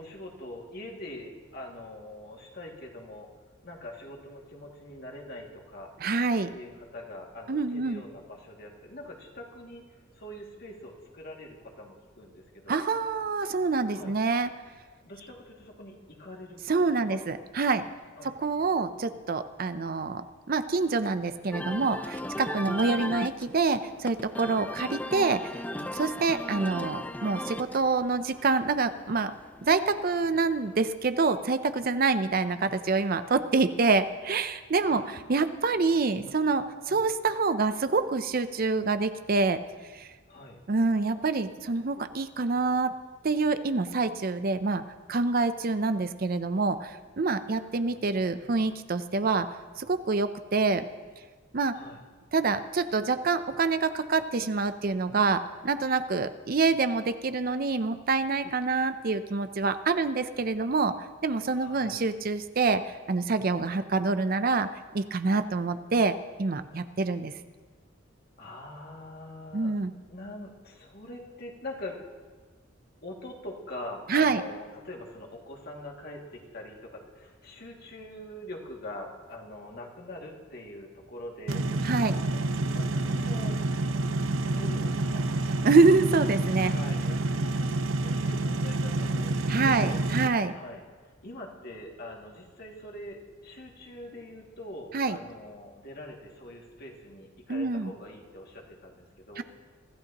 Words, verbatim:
お仕事を家であのしたいけども、なんか仕事の気持ちになれないとかはい。いう方があうんの行けるよううん。な場所であったり、なんか自宅にそういうスペースを作られる方も聞くんですけど、ああ、そうなんですはい。ね。どちらかというとそこに行かれるそうなんです。はい。そあ、こをちょっと、あの、まあ、近所なんですけれども、近くの最寄りの駅で、そういうところを借りて、そして、あの、もう仕事の時間だから、まあ、在宅なんですけど、在宅じゃないみたいな形を今取っていて、でもやっぱり、その、そうした方がすごく集中ができて、はい。うん、やっぱりその方がいいかなっていう今最中で、まあ、考え中なんですけれども、まあ、やってみてる雰囲気としてはすごく良くて、まあ、はい。ただちょっと若干お金がかかってしまうっていうのが、なんとなく家でもできるのにもったいないかなっていう気持ちはあるんですけれども、でもそのはい。分集中して、あの、作業がはかどるならいいかなと思って今やってるんです。うあん。あ、なんそれってなんか音とか、あはい。の、例えばそのお子さんが帰ってきたりとか、集中力があのなくなるっていうところで、はい。割と大丈夫ですか？そうですね。はい。それだと思うんですけはい、ど、はい。はい。今ってあの実際それ集中で言うと、あはい。の出られてそういうスペースに行かれた方うん。がいいっておっしゃってたんですけど、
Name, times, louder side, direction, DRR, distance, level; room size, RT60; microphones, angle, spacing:
voice 1, 0.0-3.3 3.6-5.9 6.5-12.8 13.9-14.1 15.0-16.6 17.0-17.2 18.1-18.3 22.6-22.8 34.8-35.9 36.8-37.0 40.3-40.6 48.0-48.6 51.7-52.0 61.5-62.0 68.4-69.7 70.1-72.0 73.0-81.6 82.1-82.4 82.7-83.6 84.5-85.2 86.6-90.0 90.5-99.4, left 1 dB, 50° left, 0 dB, 2.3 m, -43 dB
voice 2, 6.0-6.5 7.5-8.0 12.7-14.5 16.7-17.8 18.2-25.6 25.9-29.3 29.6-39.6 39.9-40.1 40.7-43.0 43.2-44.8 45.1-49.5 49.8-50.8 51.5-51.7 52.3-64.7 64.9-67.3 69.5-69.9 74.1-74.4 81.8-82.2 85.6-86.7 89.5-90.5 94.9-95.2 97.5-97.9 99.4-99.5, right 4 dB, 45° right, 11 dB, 0.5 m, -26 dB
sound 1, 21.5-30.9, left 1 dB, 10° left, 0.4 m, -38 dB
sound 2, 81.5-90.3, right 2 dB, 85° right, 0.8 m, -28 dB
24.5 x 14.5 x 3.0 m, 1.4 s
head